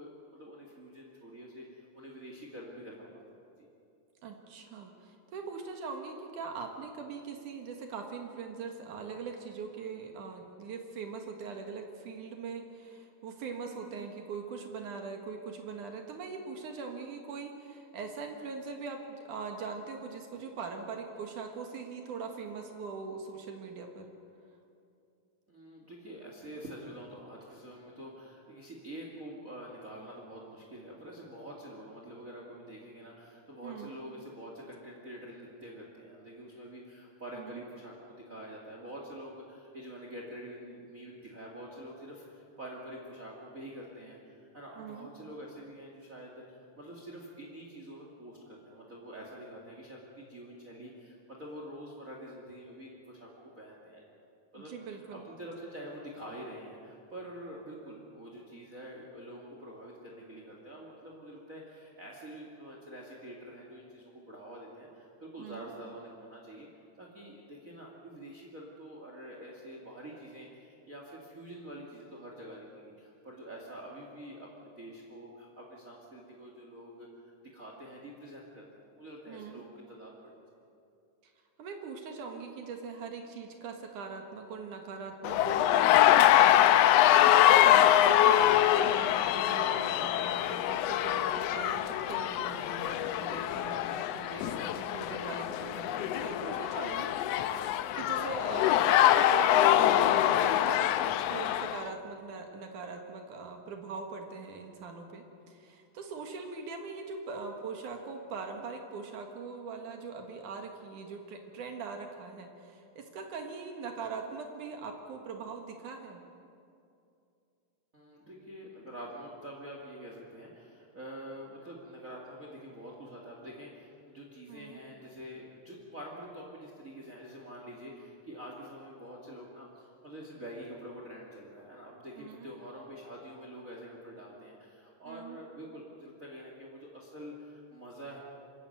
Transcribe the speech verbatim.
मतलब उन्हें फ्यूजन थोड़ी उसे उन्हें विदेशी कर्म भी करना पड़ता है। जी। अच्छा, तो मैं पूछना चाहूँगी कि क्या आपने कभी किसी जैसे काफ़ी इन्फ्लुएंसर्स अलग-अलग चीज़ों के अ, लिए फ़ेमस होते हैं, अलग-अलग फ़ील्ड में वो फ़ेमस होते हैं कि कोई कुछ बना रहा है, कोई कुछ बना रहा है। तो मैं ये पूछना चाहूँगी कि कोई ऐसा इन्फ्लुएंसर भी आप अ, जानते हो जिसको जो पारंपरिक पोशाकों से ही थोड़ा फ़ेमस हुआ हो सोशल मीडिया पर? उम, देखिए ऐसे सच बताऊँ तो आज के समय में तो किसी एक को अ, निकालना तो बहुत मुश्किल है, पर ऐसे बहुत से लोग हैं मतलब अगर आप कभी देखेंगे ना तो बहुत से हुँ, लोग ऐसे बहुत से कंटेंट क्रिएटर नृत्य करते हैं। देखिए उसमें भी हुँ, पारंपरिक हुँ। पोशाकों को दिखाया जाता है। बहुत से लोग ये जो मैंने गेट रेडी विद मी दिखाया, बहुत से लोग सिर्फ़ पारंपरिक पोशाकों पे ही करते हैं, है ना? और हुँ, बहुत से लोग ऐसे भी हैं जो शायद मतलब सिर्फ़ इन्हीं चीज़ों में पोस्ट करते हैं। मतलब वो ऐसा दिखाते हैं कि शायद उनकी जीवन शैली मतलब वो रोज़मर्रा की ज़िंदगी में भी इन पोशाकों को पहनते हैं। मतलब जी, बिल्कुल। अपनी तरफ से चाहे वो दिखा ही रहे हैं, पर बिल्कुल वो जो चीज़ है लोगों को प्रभावित करने के लिए करते हैं और मतलब मुझे लगता है ऐसे जो इन्फ्लुएंसर ऐसे क्रिएटर हैं जो इन चीज़ों को बढ़ावा देते हैं, बिल्कुल ज़्यादा से हुँ, ज़्यादा उन्हें होना चाहिए। ताकि देखिए ना अभी विदेशी कर्म तो और ऐसे बाहरी चीज़ें या फिर फ्यूज़न वाली चीज़ें तो हर जगह दिखेंगी, पर जो ऐसा अभी भी अपने देश को, अपनी संस्कृति को जो लोग दिखाते हैं, रिप्रेज़ेंट करते हैं, मुझे लगता है ऐसे लोगों की हुँ। तादाद बढ़नी चाहिए। हाँ, मैं पूछना चाहूँगी कि जैसे हर एक चीज़ का सकारात्मक और नकारात्मक गुण है। तो क्या आपको लगता है कि जैसे अ, सोशल मीडिया पे जो कोई इन्फ्लुएंसर है वो इससे अपना सकारात्मक या मैं ये पूछना चाहूँगी कि जैसे अ, कोई इन्फ्लुएंसर है तो हर चीज़ के ही सकारात्मक न नकारात्मक अ, प्रभाव पड़ते हैं इंसानों पे। तो सोशल मीडिया में ये जो प पोशाकों पारंपरिक पोशाकों वाला जो अभी आ रखी है, जो ट्रे ट्रेंड आ रखा है, इसका कहीं नकारात्मक भी आपको प्रभाव दिखा है? उम, देखिए नकारात्मकता भी आप ये कह सकते हैं अ, मतलब नकारात्मक में देखिए बहुत कुछ आता है। अब देखें जो चीज़ें हुँ, हैं जैसे जो पारंपरिक तौर पे जिस तरीके से हैं जैसे मान लीजिए कि आज के समय में बहुत से लोग ना मतलब जैसे बैगी कपड़ों का ट्रेंड चल रहा है, है ना? अब देखिए हुँ, त्योहारों पे, शादियों में लोग ऐसे कपड़े डालते हैं और हुँ, बिल्कुल मुझे लगता है कहीं न कहीं वो जो असल मज़ा है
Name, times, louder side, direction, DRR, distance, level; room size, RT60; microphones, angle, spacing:
voice 1, 0.0-3.2 25.5-44.2 44.5-54.0 54.5-54.7 55.1-66.7 67.0-77.1 77.5-80.3 117.9-138.2, equal, 25° right, -1 dB, 2.6 m, -46 dB
voice 2, 4.2-24.1 33.6-34.0 37.3-37.6 44.8-45.1 54.5-55.2 65.4-65.7 79.3-79.6 81.6-97.1 97.3-116.2 124.5-124.8 132.2-132.5 135.0-135.4, right 4 dB, 80° right, 3 dB, 3.2 m, -41 dB
sound 1, 85.2-101.8, left 12 dB, 75° left, 1.5 m, -24 dB
27.0 x 14.5 x 9.4 m, 2.5 s
omnidirectional pair, 3.5 m